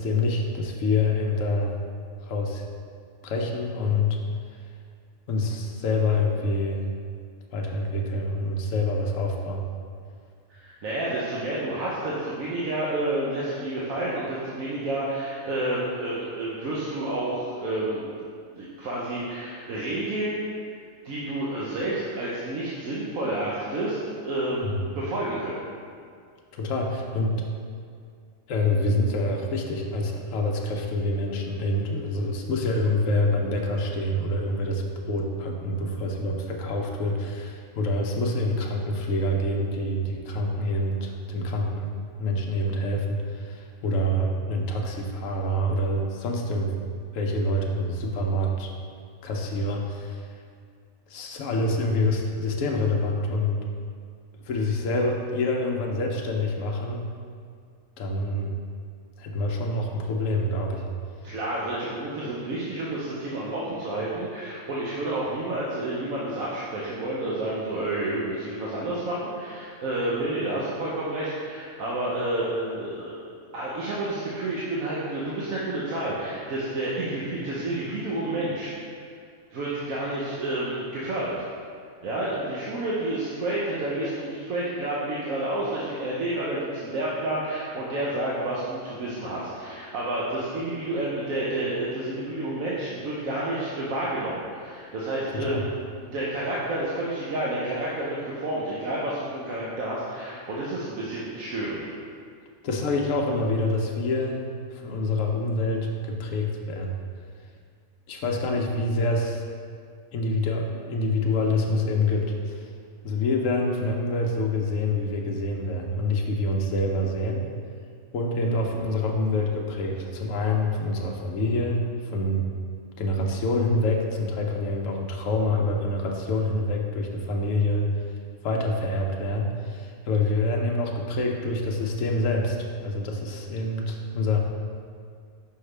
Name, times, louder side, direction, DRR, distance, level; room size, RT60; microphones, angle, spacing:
voice 1, 0.0-1.8 2.2-2.7 3.2-4.2 5.3-6.9 7.5-9.6 24.6-24.8 26.5-27.4 28.5-46.8 47.1-48.7 49.2-50.3 51.1-53.6 54.4-57.1 58.0-58.6 59.2-60.8 95.3-95.6 102.6-104.4 104.7-107.0 108.1-109.4 110.1-112.7 113.0-117.5 118.1-122.5 123.0-127.9 128.4-134.4, left 2 dB, 70° left, 0 dB, 1.0 m, -26 dB
voice 2, 10.5-18.2 18.6-20.5 21.0-24.0 24.2-25.6 61.2-73.2 73.5-78.7 79.5-81.3 82.0-95.7 96.1-101.8, right 1 dB, 80° right, -6 dB, 1.2 m, -30 dB
5.6 x 5.6 x 3.3 m, 2.2 s
omnidirectional pair, 1.4 m